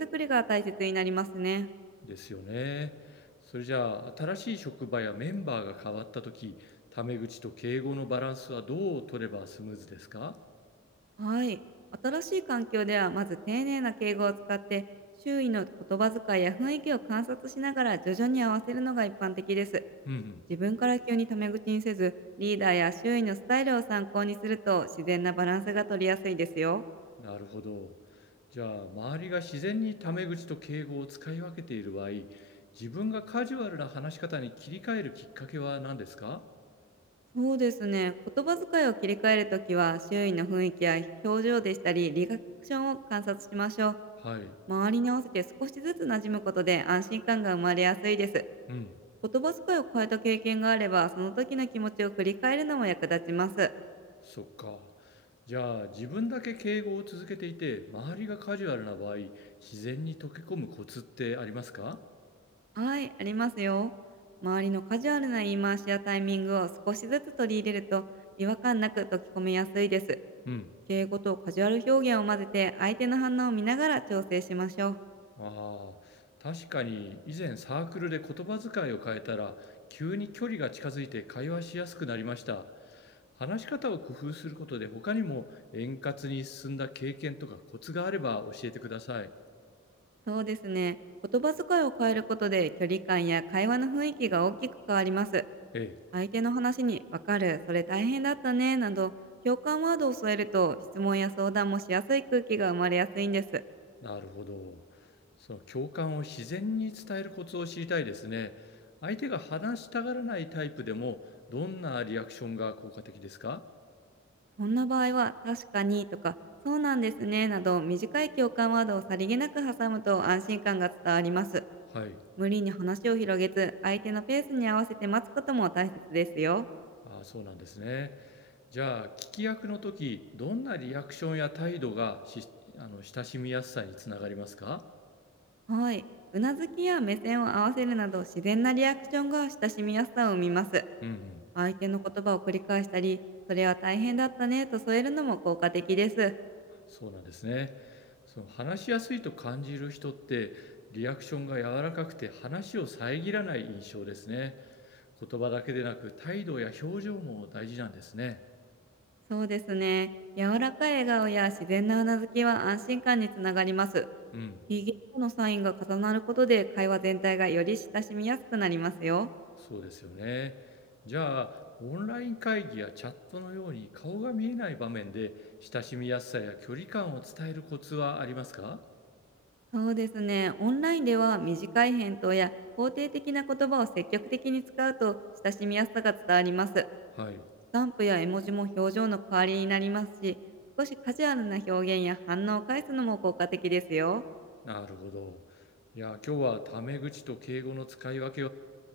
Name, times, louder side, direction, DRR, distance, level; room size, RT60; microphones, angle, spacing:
voice 1, 0.0-1.7 11.2-11.6 12.0-14.8 15.3-19.8 20.5-22.1 22.4-26.8 37.3-42.4 42.7-43.9 44.7-48.4 49.3-53.7 62.8-63.9 64.4-68.0 68.4-70.2 70.9-75.0 90.3-91.0 91.3-95.4 96.1-97.0 97.3-99.1 99.4-103.6 114.6-116.3 116.6-121.6 122.4-126.7 135.7-136.0 136.3-140.8 141.6-143.2 143.5-146.3 159.3-160.1 160.4-164.1 164.7-169.3 179.7-182.5 182.8-185.2 185.4-186.8 187.7-190.4 190.8-194.2, right 4 dB, 45° right, 17 dB, 0.6 m, -28 dB
voice 2, 2.0-3.3 3.5-10.4 20.1-20.4 27.2-27.9 28.5-36.5 44.2-44.5 48.7-49.0 54.2-55.2 55.5-62.0 70.5-70.7 75.4-89.3 95.7-96.0 104.0-104.8 105.5-111.2 111.5-113.7 121.9-122.2 127.0-132.5 132.7-134.9 141.0-141.4 146.9-148.1 148.4-154.6 154.9-158.4 164.3-164.6 169.7-170.6 171.0-178.8 187.2-187.5 194.6-195.4 195.9-198.5, left 3 dB, 55° left, 16 dB, 0.7 m, -35 dB
26.5 x 18.0 x 8.0 m, 2.1 s
head